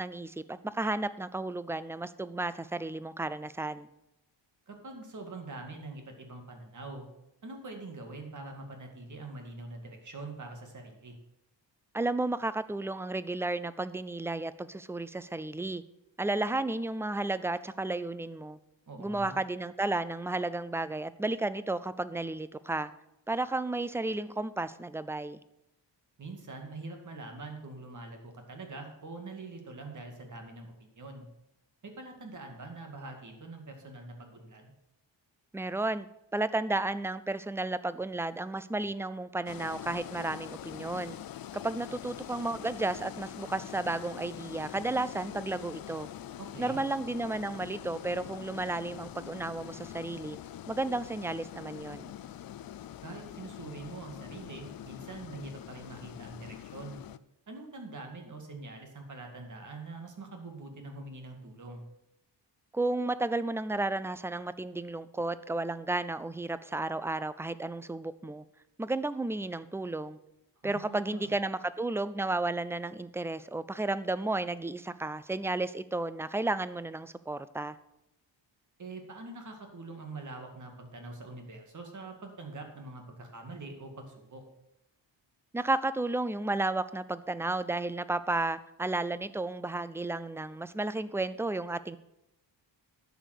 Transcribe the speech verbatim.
ng isip at makahanap ng kahulugan na mas tugma sa sarili mong karanasan. Kapag sobrang dami ng iba't ibang pananaw, anong pwedeng gawin para mapanatili ang malinaw na direksyon para sa sarili? Alam mo, makakatulong ang regular na pagdinilay at pagsusuri sa sarili. Alalahanin yung mga halaga at saka layunin mo. Oo nga. Gumawa ka din ng tala ng mahalagang bagay at balikan ito kapag nalilito ka. Para kang may sariling kompas na gabay. Minsan, mahirap malaman kung lumalago ka talaga o nalilito lang dahil sa dami ng opinyon. May palatandaan ba na bahagi ito ng personal na pag-unlad? Meron, palatandaan ng personal na pag-unlad ang mas malinaw mong pananaw kahit maraming opinyon. Kapag natututo kang mag-adjust at mas bukas sa bagong idea, kadalasan paglago ito. Normal Okay. lang din naman ang malito, pero kung lumalalim ang pag-unawa mo sa sarili, magandang senyales naman yon. Kahit sinusuri mo ang sarili, minsan mahirap pa rin makita ang direksyon. Anong damdamin o senyales ang palatandaan na mas makabubuti ng humingi ng tulong? Kung matagal mo nang nararanasan ang matinding lungkot, kawalang gana o hirap sa araw-araw kahit anong subok mo, magandang humingi ng tulong. Pero kapag hindi ka Ah, na makatulog, nawawalan na ng interes o pakiramdam mo ay nag-iisa ka, senyales ito na kailangan mo na ng suporta. eh paano nakakatulong ang malawak na pagtanaw sa universo sa pagtanggap ng mga pagkakamali o pagsubok? Nakakatulong yung malawak na pagtanaw dahil napapaalala nitong bahagi lang ng mas malaking kwento yung ating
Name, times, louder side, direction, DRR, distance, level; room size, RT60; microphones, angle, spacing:
voice 1, 0.0-3.9 11.9-15.8 16.2-18.6 19.0-22.9 23.3-25.4 35.5-36.1 36.3-41.2 41.6-46.1 46.6-50.4 50.7-52.1 62.7-68.4 68.8-70.2 70.6-77.8 85.5-92.0, right 2 dB, 5° right, 15 dB, 0.3 m, -33 dB
voice 2, 4.7-7.1 7.4-11.2 18.9-19.4 26.2-31.3 31.8-34.7 46.4-46.8 53.0-57.0 57.5-61.8 70.6-71.3 78.8-84.4, right 3 dB, 40° right, 4 dB, 2.3 m, -44 dB
sound 1, 39.5-57.2, left 11 dB, 55° left, 0.5 m, -44 dB
11.0 x 7.2 x 6.6 m, 0.87 s
wide cardioid pair, 145°, 45 cm